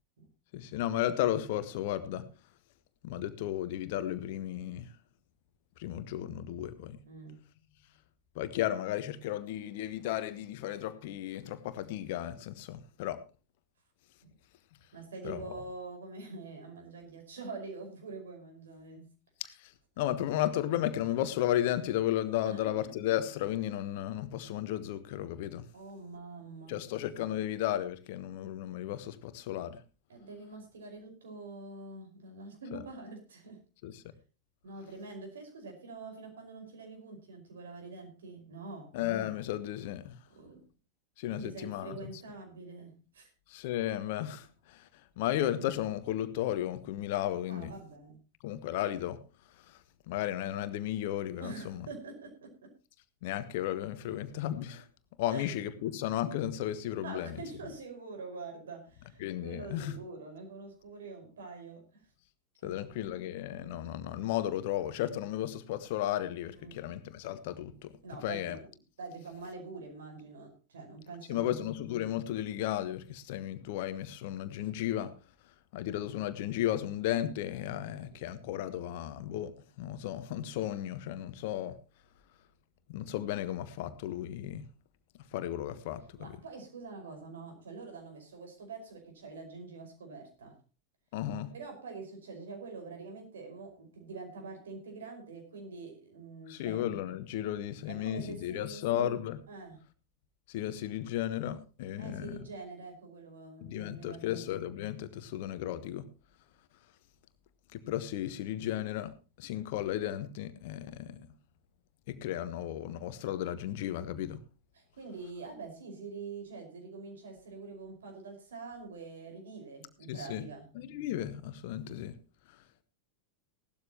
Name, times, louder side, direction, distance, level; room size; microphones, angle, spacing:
voice 1, 0.5-2.2 3.0-4.9 5.8-7.0 8.3-13.2 15.2-15.5 19.4-19.7 20.0-25.6 26.7-29.8 32.7-32.8 33.8-33.9 38.9-40.2 41.2-42.0 43.5-44.8 45.2-47.7 48.4-49.2 50.1-51.8 53.2-54.9 55.2-57.3 59.2-60.0 62.6-67.9 68.2-68.6 71.3-75.1 75.7-81.8 82.9-84.7 85.3-86.0 91.1-91.5 96.5-99.4 100.5-102.4 103.6-106.1 107.7-111.2 112.1-114.4 120.1-120.4 120.7-122.2, left 12 dB, 50° left, 1.2 m, -34 dB
voice 2, 7.1-7.4 14.2-14.4 14.9-19.1 22.4-23.0 25.7-26.8 30.1-33.6 34.6-38.9 40.3-40.7 41.3-43.3 47.5-48.2 51.4-52.7 55.3-56.0 57.0-62.0 62.6-63.1 66.6-66.8 68.0-71.6 77.6-78.2 86.2-90.6 91.5-96.8 97.9-99.0 99.5-99.8 102.0-104.5 114.7-120.7, right 3 dB, 65° right, 5.0 m, -45 dB
17.5 x 12.5 x 3.0 m
figure-of-eight pair, 90°, 0 cm